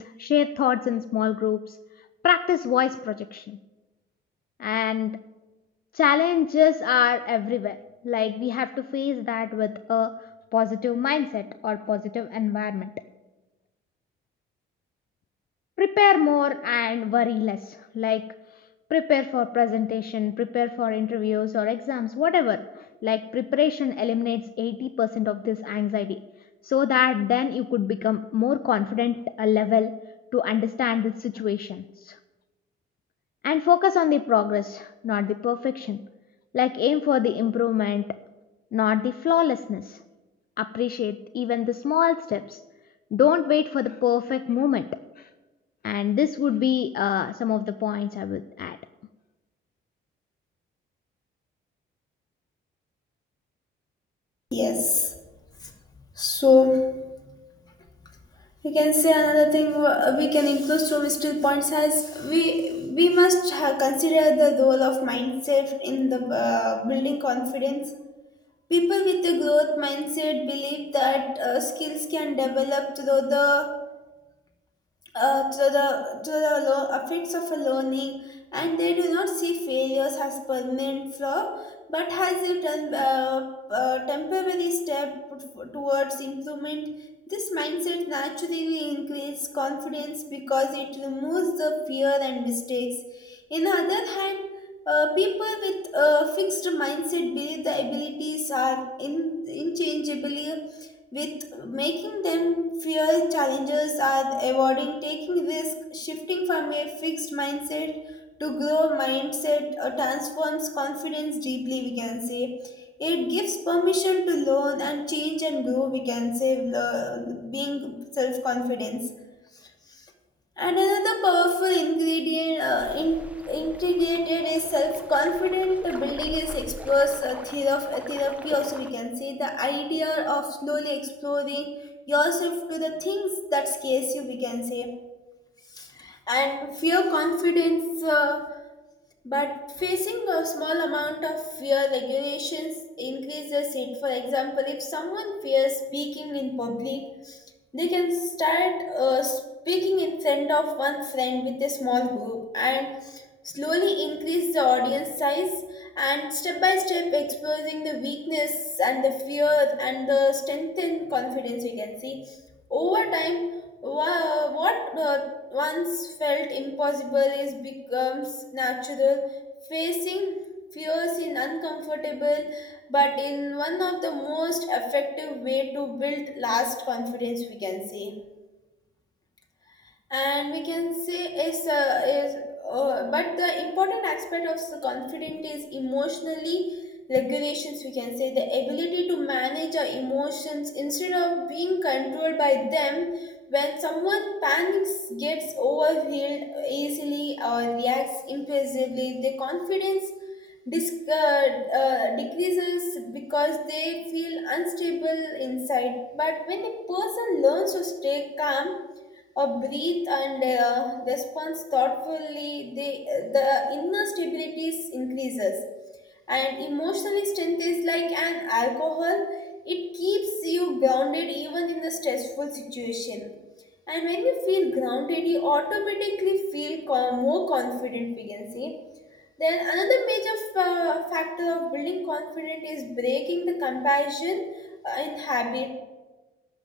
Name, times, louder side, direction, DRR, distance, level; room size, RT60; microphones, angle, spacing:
voice 1, 0.0-1.8 2.2-3.6 4.6-5.1 5.9-7.8 8.0-10.1 10.5-12.9 15.8-18.2 18.9-26.2 26.6-29.9 30.3-32.2 33.4-36.0 36.5-38.0 38.7-40.0 40.6-42.6 43.1-44.9 45.2-45.3 45.8-48.8, left 10 dB, 50° left, 13 dB, 0.4 m, -24 dB
voice 2, 54.5-55.1 55.6-55.7 56.2-56.9 58.6-67.8 68.7-73.7 75.1-86.9 87.3-94.4 94.9-107.9 108.4-112.5 113.0-119.0 120.6-123.2 123.5-131.7 132.1-134.9 135.7-138.4 139.2-147.4 147.7-149.4 149.7-162.4 162.7-163.4 163.8-165.2 165.5-168.3 168.5-169.2 169.7-170.4 170.7-178.1 180.1-186.8 187.1-200.0 200.7-208.7 209.4-215.6 216.3-219.2 219.6-223.3 223.9-228.7 229.4-234.4 234.8-235.7, left 2 dB, 20° left, 0 dB, 2.6 m, -25 dB
sound 1, 122.7-128.9, right 1 dB, 5° right, 1.1 m, -41 dB
11.0 x 7.1 x 8.8 m, 1.1 s
cardioid pair, 90°, 20 cm